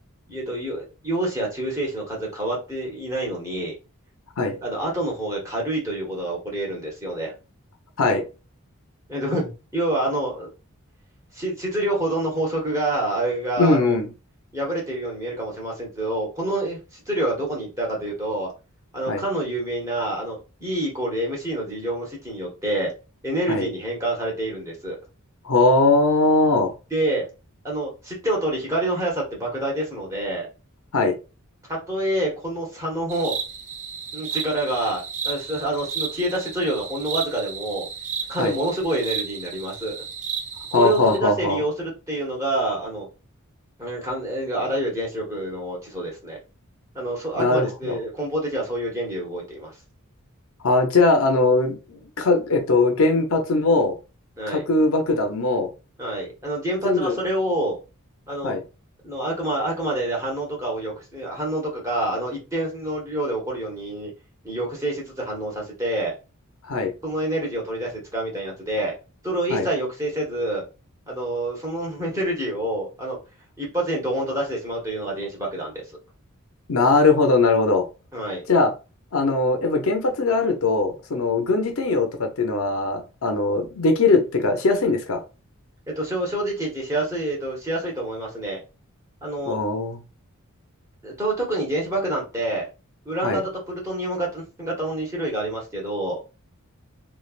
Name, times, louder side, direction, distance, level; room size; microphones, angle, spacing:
voice 1, 0.3-3.7 4.6-7.3 9.1-10.5 11.3-14.0 14.5-18.5 18.9-22.9 23.2-25.0 26.9-27.3 27.6-30.5 31.7-33.3 34.1-37.9 38.3-40.0 40.7-43.1 43.8-46.4 46.9-49.7 54.4-54.6 56.0-57.8 58.3-58.6 59.0-64.1 64.4-66.1 67.0-68.9 69.2-70.6 71.1-73.2 73.6-75.8 78.1-78.4 85.9-88.6 89.2-89.6 91.0-92.7 93.0-93.4 93.7-96.2, right 1 dB, 15° right, 1.1 m, -27 dB
voice 2, 13.6-14.1 19.1-19.2 23.5-23.7 25.4-26.7 30.9-31.1 38.4-38.6 40.7-41.6 47.4-48.0 50.6-54.0 54.5-55.7 56.8-57.1 58.4-58.6 66.6-66.9 69.5-69.7 76.7-77.8 78.5-78.7 79.1-85.2 89.5-90.0 93.2-93.4, left 3 dB, 65° left, 0.6 m, -20 dB
sound 1, 33.1-41.2, right 6 dB, 35° right, 0.4 m, -33 dB
3.2 x 2.3 x 2.4 m
head